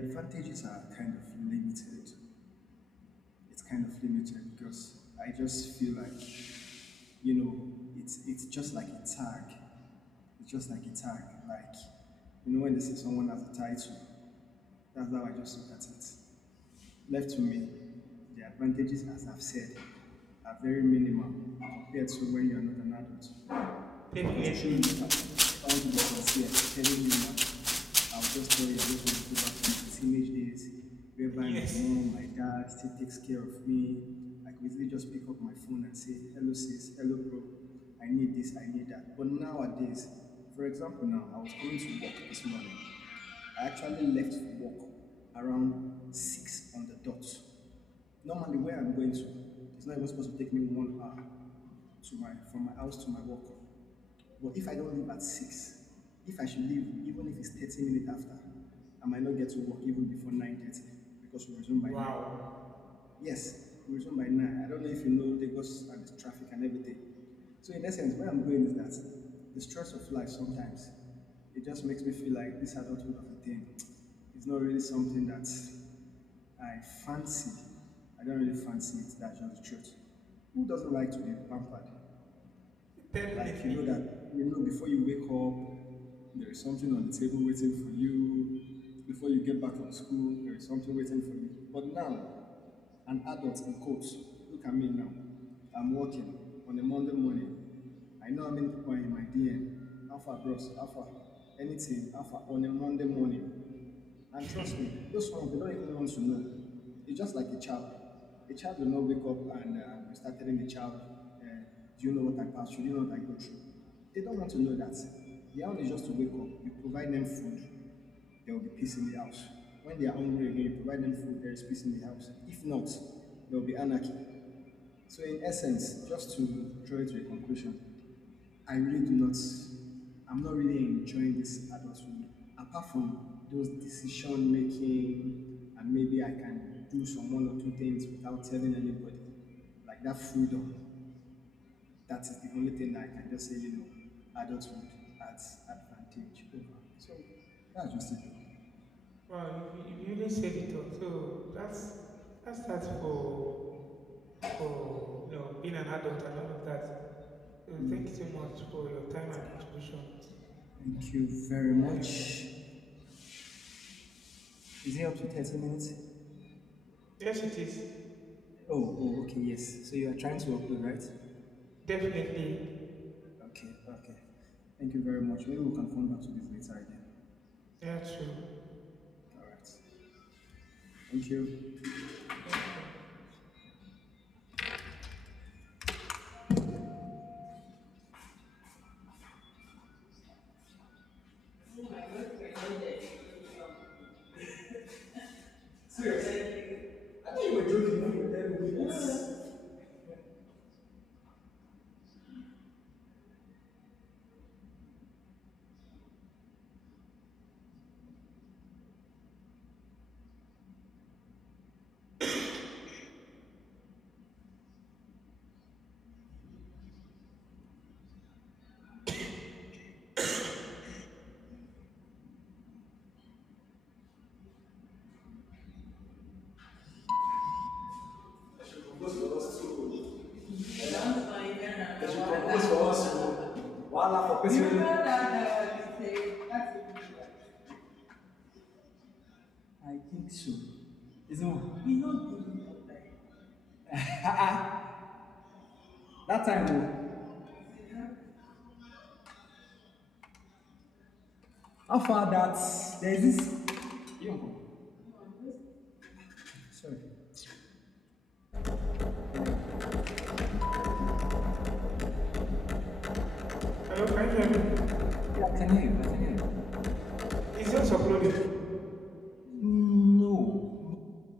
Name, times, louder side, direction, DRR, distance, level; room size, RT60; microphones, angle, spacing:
voice 1, 0.0-2.2 2.4-2.5 3.4-7.7 7.9-9.7 10.4-11.9 12.4-14.0 14.9-16.2 16.7-18.0 18.3-24.1 24.4-25.1 25.5-27.5 27.9-30.7 31.2-34.1 34.4-37.5 38.0-40.1 40.6-44.9 45.3-47.4 48.2-49.3 49.8-51.3 51.7-53.4 54.3-55.8 56.2-62.1 63.2-67.1 67.6-69.2 69.5-70.9 71.5-74.0 74.3-75.7 76.6-77.7 78.2-79.9 80.5-82.0 82.4-82.5 83.4-85.8 86.2-88.7 89.0-92.3 93.1-95.1 95.7-96.3 96.6-97.6 98.2-99.7 100.1-103.5 104.3-106.5 107.1-108.0 108.5-111.0 111.4-113.6 114.1-117.7 118.5-123.1 123.5-124.3 125.1-127.9 128.7-129.7 130.3-133.2 133.4-135.5 135.8-139.2 139.7-140.7 142.1-144.0 144.3-148.6 152.3-152.4 154.4-154.8 155.3-155.4 157.4-158.1 159.3-160.0 160.3-162.7 163.0-166.0 166.3-166.6 166.9-167.0 168.6-171.2 173.4-174.2 174.8-177.0 177.7-177.8 179.3-184.0 184.5-187.7 188.1-200.7 201.9-202.6 203.2-203.5 203.8-205.1 205.9-206.1 206.7-207.1 207.7-210.0 210.6-212.2 212.9-213.1 213.5-213.6 213.9-214.0 214.7-215.1 215.4-215.5 216.1-218.5 218.8-219.1 219.7-220.0 220.8-222.9 223.2-223.4 224.2-239.4 239.8-240.7 241.0-245.1 245.4-249.9 250.7-251.1 251.6-254.7 255.1-255.7 256.0-257.1 257.4-257.8 259.1-261.8 262.2-262.7 265.3-266.9 267.2-267.3 268.3-268.4 269.4-271.0, left 5 dB, 70° left, 6 dB, 1.8 m, -36 dB
voice 2, 24.1-24.8 31.3-31.8 61.8-62.2 83.1-83.8 104.4-104.8 125.5-125.6 149.3-151.9 152.4-153.5 154.4-156.8 157.7-160.1 161.9-162.1 167.2-167.8 171.8-172.6 177.8-178.4 182.4-182.6 212.2-212.6 219.1-219.3 220.2-220.5 263.9-264.7 267.5-268.4, right 2 dB, 50° right, 0 dB, 6.3 m, -35 dB
sound 1, 24.7-30.1, left 1 dB, 5° left, 0.5 m, -32 dB
Pulsing Rhythm, 258.5-268.0, left 2 dB, 35° left, 2.1 m, -33 dB
26.0 x 20.0 x 8.2 m, 2.6 s
wide cardioid pair, 150°, 0 cm